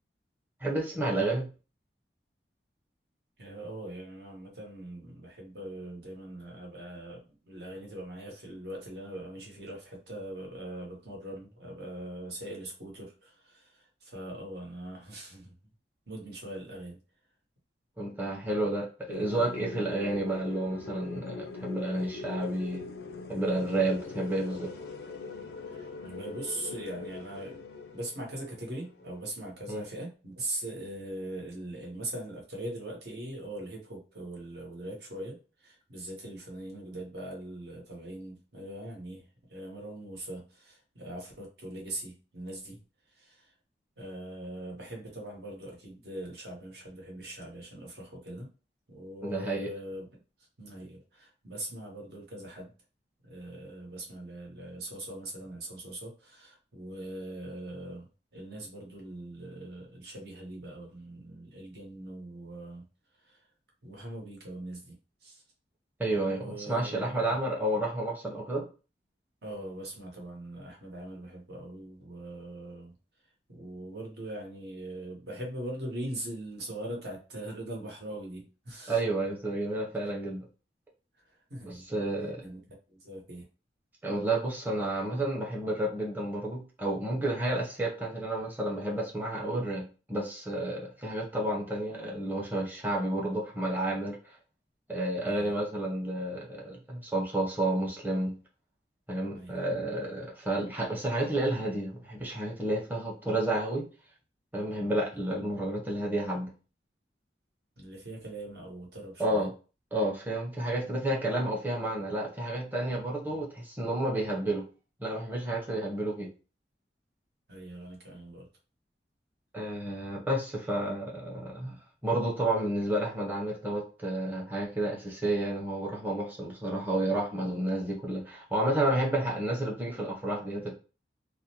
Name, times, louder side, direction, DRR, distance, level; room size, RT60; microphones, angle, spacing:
voice 1, 0.6-1.5 18.0-22.9 23.3-24.7 29.7-29.8 49.2-49.7 66.0-68.7 78.9-80.5 81.7-82.4 84.0-94.4 94.9-98.3 99.1-103.8 104.5-106.5 109.2-109.5 109.9-114.6 115.0-116.3 119.5-121.8 122.0-130.7, right 1 dB, 10° right, -2 dB, 0.7 m, -31 dB
voice 2, 3.4-15.5 16.1-17.0 25.7-27.6 27.9-39.2 39.5-42.8 43.1-43.5 44.0-48.5 48.9-50.1 50.6-52.7 53.2-62.8 63.2-63.4 63.8-65.0 65.2-65.4 66.3-67.4 69.4-72.9 73.5-79.0 81.3-81.8 82.4-82.6 82.9-83.4 95.3-95.5 99.3-99.5 105.1-105.2 107.8-109.5 113.2-113.4 117.5-118.5, right 1 dB, 70° right, -1 dB, 1.1 m, -41 dB
sound 1, 19.1-29.2, left 3 dB, 65° left, 0.3 m, -42 dB
2.5 x 2.1 x 2.8 m, 0.34 s
head